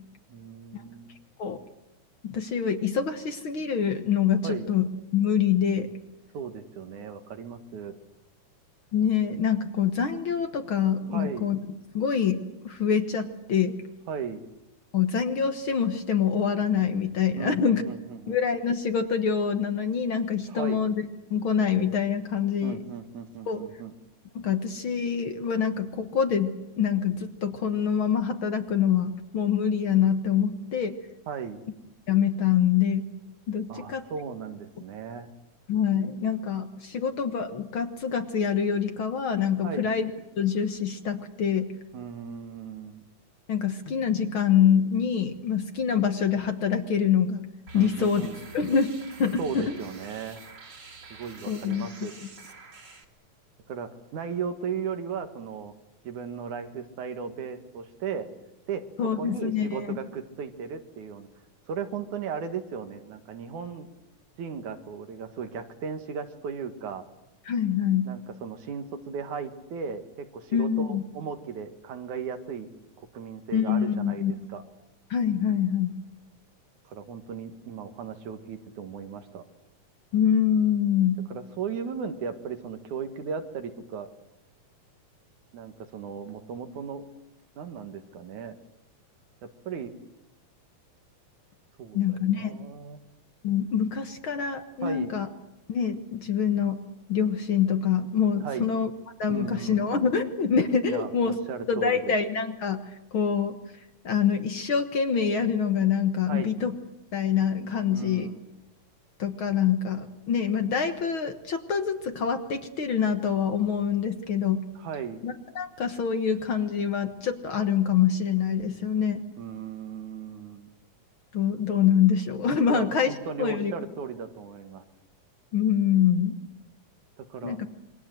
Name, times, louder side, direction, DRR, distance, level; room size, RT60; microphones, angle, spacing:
voice 1, 0.3-1.2 4.4-4.7 6.3-8.0 11.1-11.5 14.1-14.4 17.4-18.4 20.5-20.8 22.6-23.9 31.3-31.6 33.7-35.3 39.6-39.9 41.9-43.1 47.7-48.4 49.4-50.4 51.1-52.1 53.7-55.7 56.0-58.3 58.7-61.3 61.7-63.9 64.4-67.1 68.0-72.7 73.0-74.6 76.8-79.4 81.3-84.1 85.5-87.1 87.6-88.6 89.4-89.9 91.8-92.0 92.3-93.0 94.8-95.1 98.4-98.7 99.3-99.9 100.9-102.2 106.3-106.6 107.9-108.4 114.7-115.2 119.4-120.7 122.7-124.8 127.2-127.6, right 6 dB, 80° right, 7 dB, 3.2 m, -36 dB
voice 2, 2.2-4.9 5.1-5.9 8.9-11.6 11.9-13.8 14.9-17.8 18.3-21.0 21.3-22.8 23.5-23.6 24.4-31.0 32.1-33.0 33.5-34.0 35.7-40.1 40.4-41.7 43.5-47.4 47.7-48.2 48.5-48.9 49.2-49.7 51.5-51.9 59.0-60.0 67.5-68.1 70.5-71.0 73.5-74.4 75.1-76.0 80.1-81.2 91.9-92.5 93.4-95.3 95.7-96.8 97.1-98.9 99.2-101.4 101.7-102.8 103.1-103.6 104.0-106.8 107.1-108.3 109.2-114.6 115.2-119.2 121.3-123.1 123.4-123.7 125.5-126.4 127.4-127.7, left 7 dB, 55° left, 8 dB, 1.8 m, -25 dB
sound 1, 47.7-53.0, right 3 dB, 35° right, 2.9 m, -47 dB
27.5 x 23.0 x 7.8 m, 0.92 s
omnidirectional pair, 3.4 m